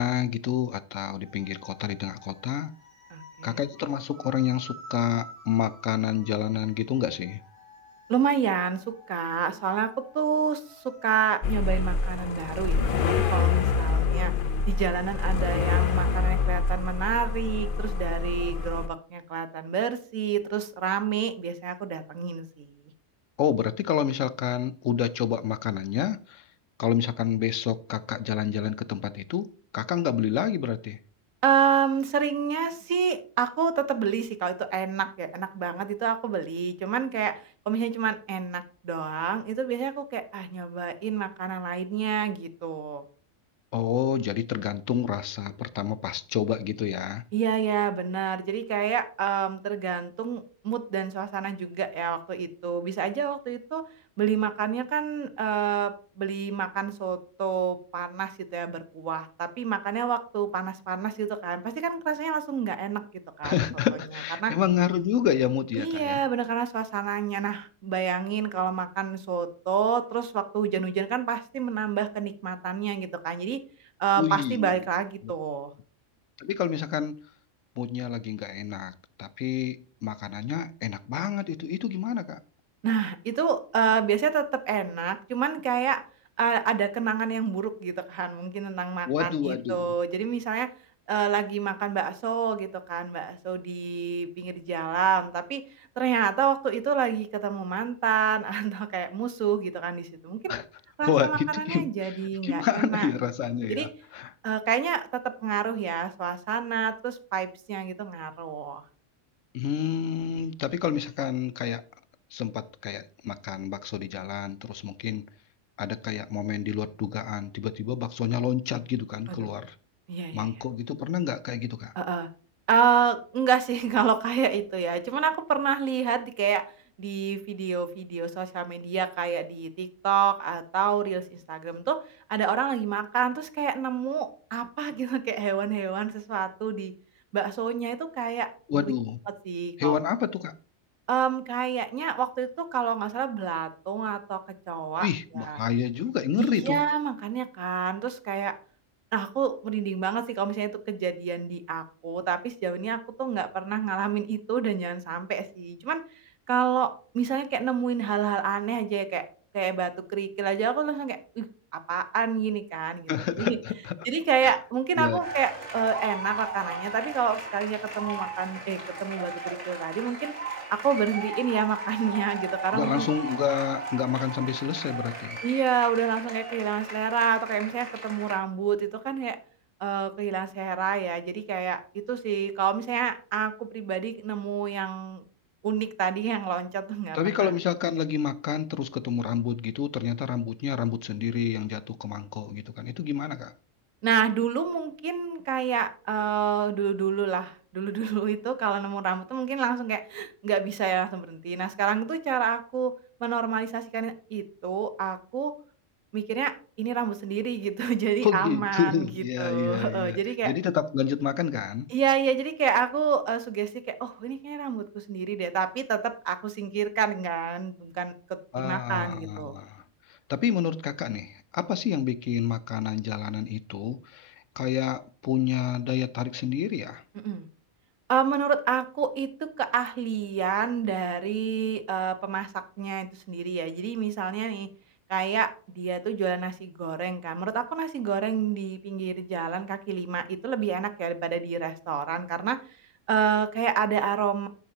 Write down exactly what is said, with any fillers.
gitu atau di pinggir kota, di tengah kota, Kakak Oke. itu termasuk orang yang suka makanan jalanan gitu nggak sih? Lumayan suka, soalnya aku tuh suka nyobain makanan baru ya. Jadi kalau misalnya di jalanan ada yang makanannya kelihatan menarik, terus dari gerobaknya kelihatan bersih, terus rame, biasanya aku datengin sih. Oh, berarti kalau misalkan udah coba makanannya, kalau misalkan besok Kakak jalan-jalan ke tempat itu, Kakak nggak beli lagi berarti? Mmm, seringnya sih aku tetep beli sih kalau itu enak ya, enak banget itu aku beli. Cuman kayak kalau misalnya cuman enak doang, itu biasanya aku kayak, "Ah, nyobain makanan lainnya," gitu. Oh, jadi tergantung rasa pertama pas coba gitu ya? Iya ya, benar. Jadi kayak, mmm, tergantung mood dan suasana juga ya waktu itu. Bisa aja waktu itu beli makannya kan, eee, beli makan soto panas gitu ya berkuah, tapi makannya waktu panas-panas gitu kan, pasti kan rasanya langsung nggak enak gitu kan sotonya. Karena Emang ngaruh juga ya mood ya, Kak, iya, ya? bener, karena suasananya. Nah, bayangin kalau makan soto, terus waktu hujan-hujan kan pasti menambah kenikmatannya gitu kan. Jadi, eee, pasti Wih. balik lagi tuh. Tapi kalau misalkan mood-nya lagi nggak enak, tapi makanannya enak banget itu, itu gimana, Kak? Nah, itu, eee, biasanya tetep enak, cuman kayak, eee, ada kenangan yang buruk gitu kan, mungkin tentang makan Waduh waduh. itu. Jadi misalnya, eee, lagi makan bakso gitu kan, bakso di pinggir jalan, tapi ternyata waktu itu lagi ketemu mantan atau kayak musuh gitu kan di situ. Mungkin rasa Wah, itu gim makanannya jadi nggak gimana enak ya gitu. rasanya ya? Jadi, eee, kayaknya tetep ngaruh ya, suasana, terus vibes-nya gitu ngaruh. Mmm, tapi kalau misalkan kayak sempat kayak makan bakso di jalan, terus mungkin ada kayak momen di luar dugaan, tiba-tiba baksonya loncat gitu kan Waduh, keluar iya iya iya. mangkok gitu, pernah nggak kayak gitu, Kak? Heeh. Eee, enggak sih kalau kayak itu ya, cuman aku pernah lihat di kayak di video-video sosial media kayak di TikTok atau reels Instagram tuh ada orang lagi makan, terus kayak nemu apa gitu, kayak hewan-hewan sesuatu di baksonya, itu kayak ngeri Waduh, banget sih kalau hewan apa tuh, Kak? mmm, kayaknya waktu itu kalau nggak salah belatung atau kecoa Wih, ya. bahaya juga, ngeri Iya, tuh. makanya kan. Terus kayak, nah aku merinding banget sih kalau misalnya itu kejadian di aku, tapi sejauh ini aku tuh nggak pernah ngalamin itu dan jangan sampai sih. Cuman kalau misalnya kayak nemuin hal-hal aneh aja ya, kayak kayak batu kerikil aja aku langsung kayak, "Ih, apaan?" Gini kan, gitu. Jadi jadi kayak mungkin aku Iya. kayak, eee, enak makanannya, tapi kalau sekalinya ketemu makan eh, ketemu batu kerikil tadi mungkin aku berhentiin ya makannya gitu, karena Nggak mungkin langsung nggak nggak makan sampai selesai berarti? iya, udah langsung kayak kehilangan selera atau kayak misalnya ketemu rambut itu kan kayak, eee, kehilangan selera ya. Jadi kayak itu sih, kalau misalnya aku pribadi nemu yang unik tadi yang loncat tuh nggak Tapi kalau pernah. misalkan lagi makan terus ketemu rambut gitu, ternyata rambutnya rambut sendiri yang jatuh ke mangkok gitu kan, itu gimana, Kak? Nah, dulu mungkin kayak, eee, dulu-dulu lah, dulu-dulu itu kalau nemu rambut tuh mungkin langsung kayak nggak bisa ya langsung berhenti. Nah, sekarang tuh cara aku menormalisasikan itu, aku mikirnya ini rambut sendiri gitu, jadi Oh gitu, aman gitu, iya iya heeh. iya. Jadi kayak Jadi tetap lanjut makan kan? iya iya, jadi kayak aku, eee, sugesti kayak, "Oh, ini kayaknya rambutku sendiri deh," tapi tetep aku singkirkan kan, bukan ikut dimakan gitu. Ah, tapi menurut Kakak nih, apa sih yang bikin makanan jalanan itu kayak punya daya tarik sendiri ya? Mhm. Eee, menurut aku itu keahlian dari, eee, pemasaknya itu sendiri ya. Jadi misalnya nih, kayak dia tuh jualan nasi goreng kan, menurut aku nasi goreng di pinggir jalan kaki lima itu lebih enak ya daripada di restoran karena, eee, kayak ada aroma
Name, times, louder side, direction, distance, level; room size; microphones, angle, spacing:
voice 1, 0.0-2.7 3.4-7.4 23.4-26.4 26.8-29.5 29.7-31.0 43.7-47.2 63.4-66.2 74.2-74.7 75.2-75.3 76.4-77.2 77.8-78.9 79.2-82.4 89.1-89.9 100.5-100.6 101.0-104.3 109.5-111.8 112.3-115.2 115.8-119.7 120.3-121.9 138.7-139.2 139.8-140.5 145.0-146.8 163.1-163.9 164.4-164.5 165.0-165.2 172.7-175.4 187.1-193.5 208.2-210.2 210.4-211.9 218.5-219.8 220.3-227.0, left 10 dB, 75° left, 1.0 m, -28 dB
sound 1, 1.2-18.8, equal, 25° right, 3.1 m, -51 dB
voice 2, 3.1-3.6 8.1-14.3 14.7-22.7 31.4-37.4 37.7-43.0 47.3-53.8 54.2-63.0 63.4-63.6 64.4-64.5 65.8-73.6 74.0-75.7 82.8-86.0 86.4-90.7 91.1-95.6 96.0-100.5 101.0-103.1 103.7-103.9 104.4-108.8 119.3-119.5 120.1-120.5 122.0-122.3 122.7-126.7 127.0-132.0 132.3-136.9 137.3-138.9 139.4-139.9 141.1-144.4 144.7-145.1 145.3-145.6 146.4-148.5 149.1-156.0 156.5-159.2 159.5-161.5 161.9-163.1 163.4-163.6 164.0-170.3 170.7-173.1 175.4-179.4 179.8-185.2 185.6-187.5 194.0-202.9 203.2-205.5 206.1-210.5 211.9-218.1 218.6-219.6 227.2-227.5 228.1-234.7 235.1-242.6 243.1-244.5, right 8 dB, 85° right, 1.3 m, -28 dB
sound 2, 11.4-18.9, left 5 dB, 50° left, 0.8 m, -26 dB
sound 3, 165.2-178.4, right 3 dB, 65° right, 3.6 m, -36 dB
11.0 x 7.5 x 2.8 m
omnidirectional pair, 1.3 m